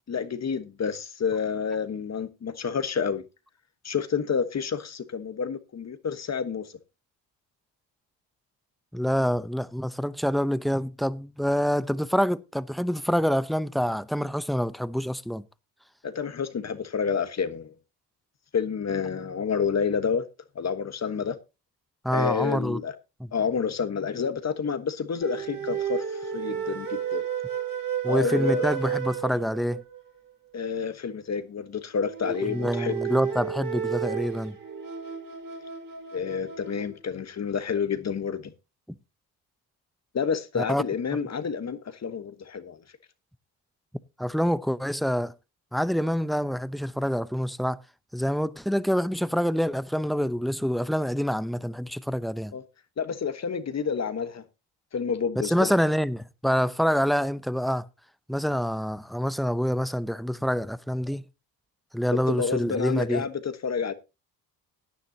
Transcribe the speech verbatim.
لا جديد، بس آه، ما ما اتشهرش قوي. شفت انت في شخص كان مبرمج كمبيوتر ساعد موسى؟ لا لا، ما اتفرجتش عليه قبل كده. طب آه، انت بتتفرج طب بتحب تتفرج على الافلام بتاع تامر حسني ولا ما بتحبوش اصلا؟ لا، تامر حسني بحب اتفرج على افلامه. فيلم آه، عمر وليلى دوت، ولا عمر وسلمى ده. اه، اه عمر. ال- آه، عمر وسلمى الاجزاء بتاعته مع- بس الجزء الاخير كان خرف جدا جدا. وفيلم تاج آه بحب اتفرج عليه. آه فيلم تاج برضه اتفرجت عليه فيلم مضحك. اللي هو بتاع بحبك ده تقريبا. آه تمام، كان الفيلم ده حلو جدا برضه. لا بس عادل اه، امام عادل امام افلامه برضه حلوه على فكره. افلامه كويسه. عادل امام ده ما بحبش اتفرج على افلامه الصراحه. زي ما قلت لك كده، ما بحبش اتفرج اللي هي الافلام الابيض والاسود والافلام القديمه عامه، ما بحبش اتفرج عليها. اه لا، بس الافلام الجديده اللي عملها، فيلم بس بوبوس ده. مثلا ايه بتفرج عليها امتى بقى؟ مثلا مثلا ابويا مثلا بيحب يتفرج على الافلام دي اللي هي الابيض فبتبقى والاسود غصب القديمه عنك قاعد دي. بتتفرج عليه.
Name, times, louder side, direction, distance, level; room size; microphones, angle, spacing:
voice 1, 0.1-3.2 3.8-6.7 16.0-17.7 18.5-20.2 20.5-21.4 22.1-22.9 23.3-27.2 28.0-28.7 30.5-32.9 36.1-38.5 40.1-42.8 52.5-52.6 53.0-54.4 54.9-55.7 62.3-63.9, left 6 dB, 40° left, 1.3 m, -29 dB
voice 2, 8.9-15.4 22.0-22.8 23.2-23.3 28.0-29.8 32.3-34.6 40.6-40.8 44.2-45.3 45.7-47.8 48.1-52.5 55.3-57.9 58.3-61.2 61.9-63.2, equal, ahead, 0.6 m, -26 dB
sound 1, 25.2-30.0 31.9-37.0, right 9 dB, 55° right, 6.0 m, -32 dB
17.0 x 9.8 x 2.8 m
supercardioid pair, 75°, 41 cm